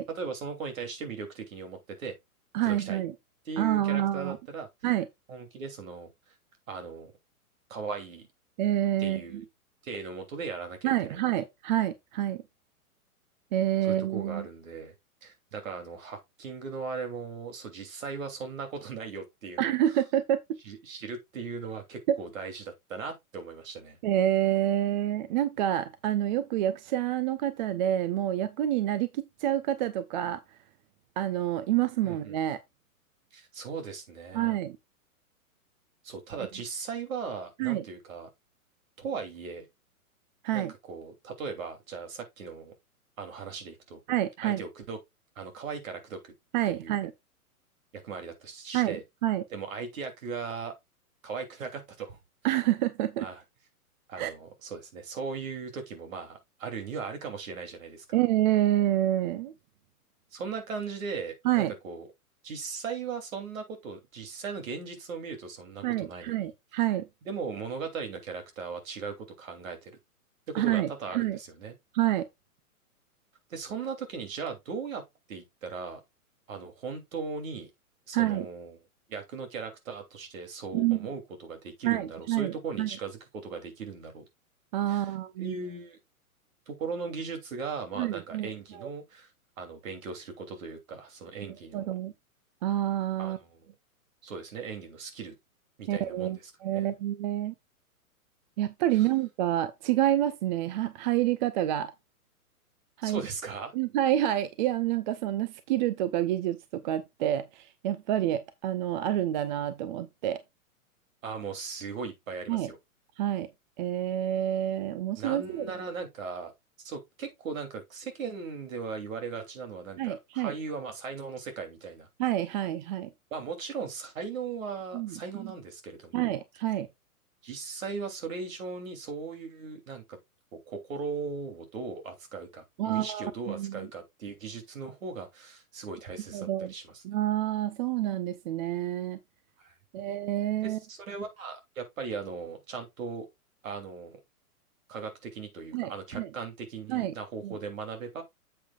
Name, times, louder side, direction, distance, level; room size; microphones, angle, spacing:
voice 1, 0.1-2.1 2.6-3.0 3.4-4.7 5.3-6.1 6.7-7.1 7.7-8.3 9.0-9.5 9.8-11.2 13.8-14.9 15.2-19.7 20.6-24.0 32.0-32.4 33.3-34.6 36.0-38.3 39.0-39.7 40.5-42.7 43.2-44.0 44.4-45.0 45.4-46.2 46.7-47.0 47.9-49.0 49.5-50.8 51.2-52.2 53.2-53.4 54.1-58.2 60.3-62.1 62.4-66.5 67.2-69.9 70.5-71.8 73.5-76.0 76.5-77.7 78.1-78.8 79.1-84.2 84.9-85.1 85.4-86.0 86.7-89.3 89.6-91.9 93.2-93.6 94.2-95.3 95.8-96.9 98.9-99.1 103.0-103.7 111.2-112.8 115.2-116.5 116.8-122.1 123.3-126.3 127.4-130.2 130.7-137.0 139.6-139.7 140.6-143.3 143.6-144.2 144.9-148.2, right 5 dB, 60° right, 3.1 m, -38 dB
voice 2, 2.5-3.1 3.6-4.4 4.8-5.1 8.6-9.2 10.8-12.4 13.5-14.5 19.6-20.4 24.0-30.4 31.2-32.6 34.3-34.8 36.4-36.5 37.6-37.8 40.4-40.7 44.1-44.6 46.5-47.1 48.7-49.4 52.4-53.3 54.2-54.3 58.1-59.5 61.4-61.7 65.8-67.1 70.5-71.4 71.9-72.3 78.1-78.5 80.7-81.1 81.8-82.9 84.7-85.6 88.0-88.5 88.7-88.9 91.7-92.1 92.6-93.4 95.9-97.5 98.6-101.9 103.0-103.2 103.7-110.4 112.5-112.7 113.2-113.5 113.8-115.6 120.0-120.5 122.2-123.1 124.9-125.5 126.1-126.9 132.8-133.9 136.3-136.7 137.0-139.2 139.9-140.8 145.7-146.3 146.9-147.1 147.4-147.6, right 13 dB, 30° right, 0.6 m, -28 dB
8.6 x 7.8 x 2.4 m
hypercardioid pair, 120°, 44 cm